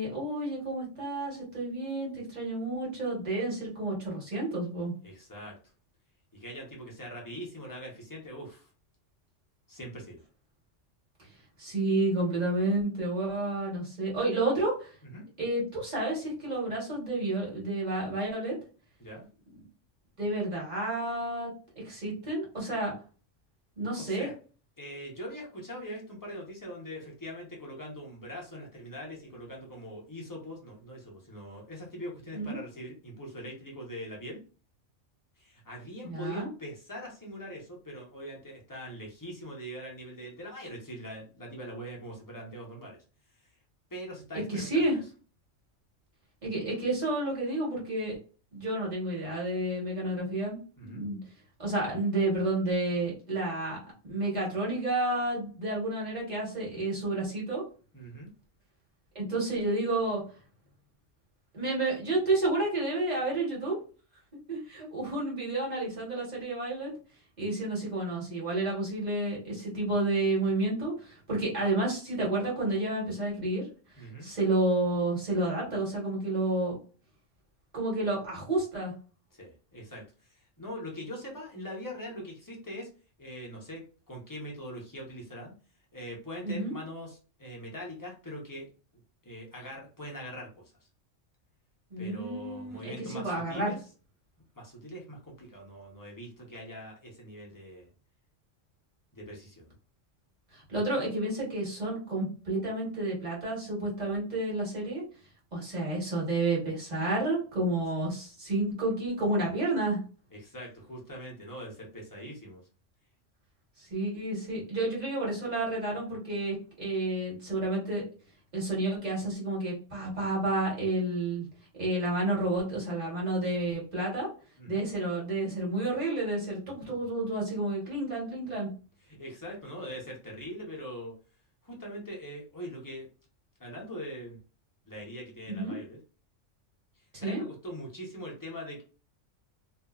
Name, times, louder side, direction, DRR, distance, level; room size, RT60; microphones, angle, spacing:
voice 1, 0.0-4.9 11.6-14.9 15.4-18.5 20.2-21.5 21.8-22.9 23.8-24.3 32.3-32.6 36.0-36.5 44.3-45.0 46.4-48.2 48.5-51.2 51.6-53.8 54.1-57.6 59.1-60.2 61.5-63.8 64.5-66.9 67.4-73.6 74.0-76.8 77.7-78.9 86.4-86.7 91.9-93.7 100.5-105.0 105.5-110.0 113.8-118.0 118.5-121.4 121.8-124.3 124.7-128.7 135.5-135.8 137.1-137.4, right 2 dB, 35° right, -4 dB, 1.4 m, -30 dB
voice 2, 5.0-5.5 6.3-8.7 9.7-10.2 15.0-15.3 19.0-19.2 24.0-24.3 24.8-34.4 35.4-43.0 43.9-45.0 50.8-51.0 57.9-58.3 74.0-74.3 79.4-80.0 80.3-82.9 83.2-85.5 85.9-88.7 89.2-90.6 92.0-93.8 94.6-97.9 99.1-99.7 107.7-107.8 110.3-112.6 124.6-124.9 129.1-131.1 131.6-133.1 133.6-134.4 134.9-136.0 137.2-138.8, equal, 20° left, -2 dB, 0.7 m, -42 dB
2.7 x 2.5 x 2.3 m, 0.37 s
omnidirectional pair, 1.3 m